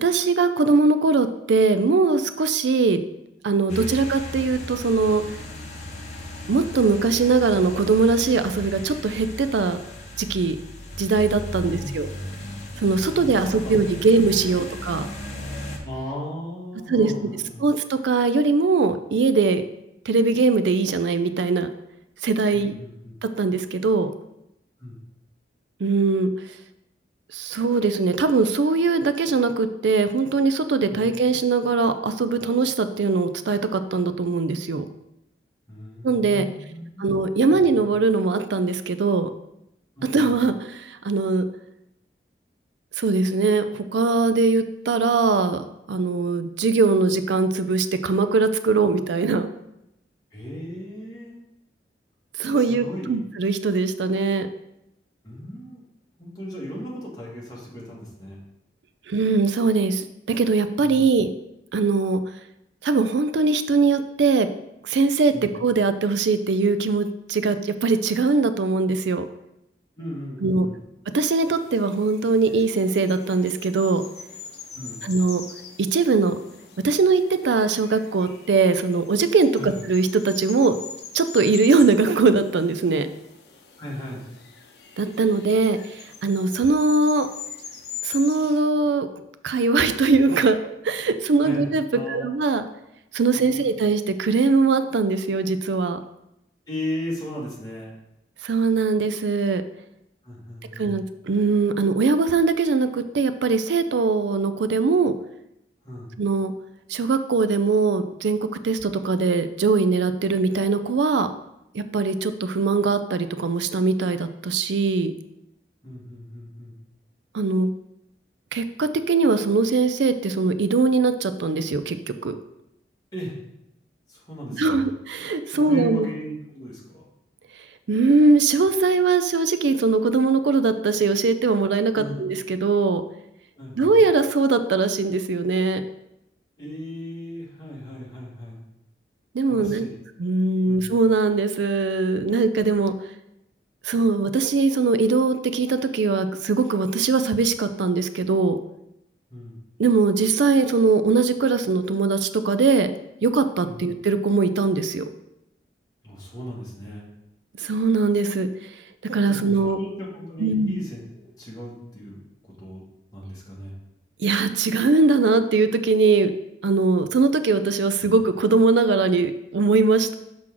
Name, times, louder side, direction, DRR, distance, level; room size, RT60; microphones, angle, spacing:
voice 1, 0.0-3.0 3.4-5.2 6.5-9.8 10.2-10.6 11.0-12.1 12.8-15.1 16.9-17.1 17.6-19.6 20.1-21.7 22.2-22.7 23.2-24.1 25.8-26.3 27.3-34.8 36.0-36.5 37.0-39.3 40.0-41.4 43.0-49.5 52.4-54.5 59.1-61.3 61.7-62.2 62.8-64.5 64.8-65.3 65.6-69.2 70.4-70.7 71.1-74.0 75.0-75.4 75.9-76.4 76.8-80.8 81.1-83.1 85.0-87.3 88.0-89.1 89.4-91.8 92.1-92.6 93.1-96.0 98.4-99.6 100.8-105.1 106.2-106.5 106.9-108.4 108.6-111.3 111.7-115.1 117.3-117.7 118.5-122.0 122.2-122.4 124.6-126.1 127.9-133.0 133.8-135.8 139.3-139.9 140.2-142.9 143.8-148.6 149.8-152.9 153.2-155.0 157.6-158.5 159.0-159.8 160.4-160.8 164.2-166.3 166.6-170.1, right 4 dB, 85° right, 11 dB, 0.4 m, -21 dB
sound 1, 3.7-15.8, left 1 dB, 40° left, 0.9 m, -36 dB
voice 2, 11.6-11.9 13.1-13.7 15.8-17.7 22.5-23.1 24.8-25.0 30.9-31.0 35.7-37.0 37.5-37.8 40.0-40.3 50.3-51.3 52.6-53.2 55.2-55.8 56.2-58.4 60.8-61.0 65.3-65.5 70.0-70.8 74.7-75.0 79.6-79.7 83.8-84.2 91.4-92.3 93.3-93.7 96.7-97.9 100.2-100.9 105.8-106.1 115.8-116.8 123.1-123.4 124.1-124.9 125.5-127.1 131.9-132.2 133.6-133.9 136.6-138.6 139.4-139.9 140.6-140.9 149.3-149.6 153.7-153.8 156.0-157.0 159.2-161.0 161.4-162.2 162.4-162.8 163.1-163.7, equal, 20° left, -5 dB, 1.9 m, -36 dB
sound 2, 71.2-88.6, left 6 dB, 65° left, 0.8 m, -42 dB
6.1 x 6.0 x 3.8 m, 0.84 s
head